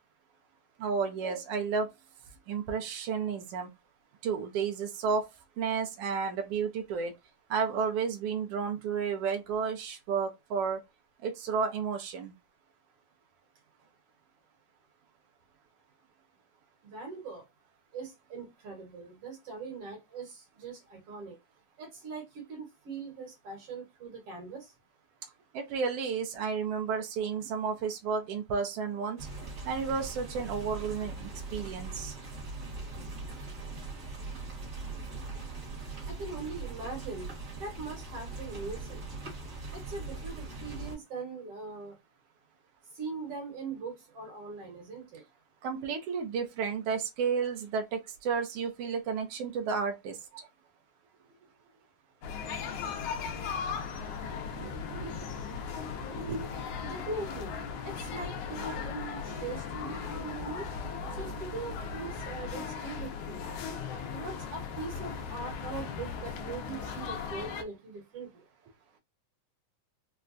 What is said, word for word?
Oh, yes, I love Impressionism too. There is a softness and a beauty to it. I've always been drawn to a Van Gogh's work for its raw emotion. Van Gogh is incredible. The Starry Night is just iconic. It's like you can feel his passion through the canvas. It really is. I remember seeing some of his work in person once, and it was such an overwhelming experience. I can only imagine that must have been amazing. It's a different experience than uh, seeing them in books or online, isn't it? Completely different. The scales, the textures, you feel a connection to the artist. Definitely. It's like being in their studio with me. So, speaking of things uh, that stay with you, what's a piece of art or a book that made you see the world in a little differently?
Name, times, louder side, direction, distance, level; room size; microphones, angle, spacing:
voice 1, 0.8-1.9 2.5-3.7 4.2-5.3 5.6-7.1 7.5-10.8 11.2-12.3 25.5-29.3 29.7-32.1 45.6-50.4 54.5-55.3 56.1-56.5 59.3-59.4, right 5 dB, 75° right, 1.4 m, -32 dB
voice 2, 16.8-17.4 17.9-21.4 21.8-24.7 36.1-39.1 39.7-42.0 42.9-45.2 56.8-57.6 57.8-60.7 61.1-63.5 64.1-68.5, right 4 dB, 60° right, 2.0 m, -41 dB
sound 1, 29.2-40.9, right 3 dB, 40° right, 1.2 m, -41 dB
sound 2, 52.2-67.6, left 6 dB, 80° left, 1.3 m, -37 dB
4.7 x 2.1 x 2.5 m
omnidirectional pair, 3.4 m